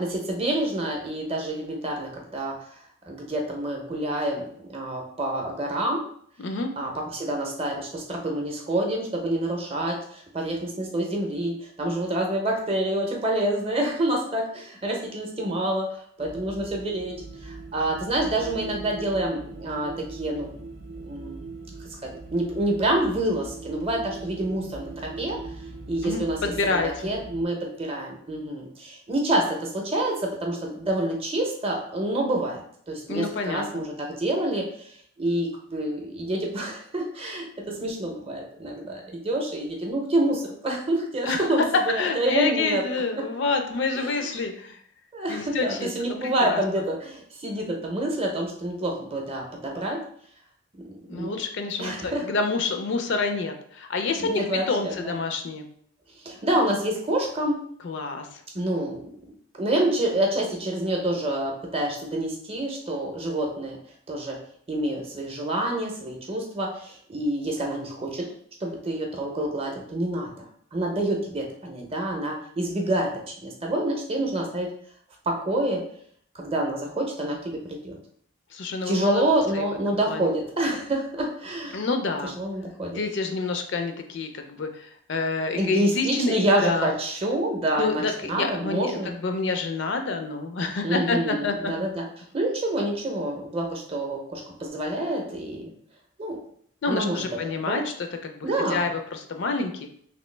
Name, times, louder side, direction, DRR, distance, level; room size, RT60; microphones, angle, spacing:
voice 1, 0.0-2.7 3.1-6.0 6.8-15.8 16.2-17.2 17.4-20.5 21.0-21.5 22.0-25.4 25.9-26.4 26.6-26.8 27.0-32.6 32.9-42.8 43.2-43.3 44.0-44.3 45.1-50.0 50.7-51.4 51.8-52.2 54.2-55.1 56.2-57.6 58.5-59.1 59.6-63.8 64.1-64.4 64.7-68.3 68.6-74.7 75.3-75.8 76.3-78.0 78.8-81.8 82.2-83.0 85.6-89.1 90.8-92.0 92.3-95.7 96.2-96.4 96.9-97.3 97.7-97.8 98.4-98.8, right 1 dB, 30° right, 0 dB, 0.6 m, -27 dB
voice 2, 6.4-6.7 26.0-26.9 33.1-33.8 41.3-41.4 42.0-44.8 45.3-46.2 46.4-46.6 51.1-55.6 57.8-58.3 78.5-79.2 79.5-79.6 80.1-80.3 81.7-82.3 82.9-86.9 87.8-91.7 96.8-97.9 98.2-99.9, left 3 dB, 60° left, 6 dB, 0.4 m, -28 dB
sound 1, 16.2-27.4, right 3 dB, 70° right, 0.5 m, -40 dB
3.0 x 2.7 x 3.2 m, 0.62 s
head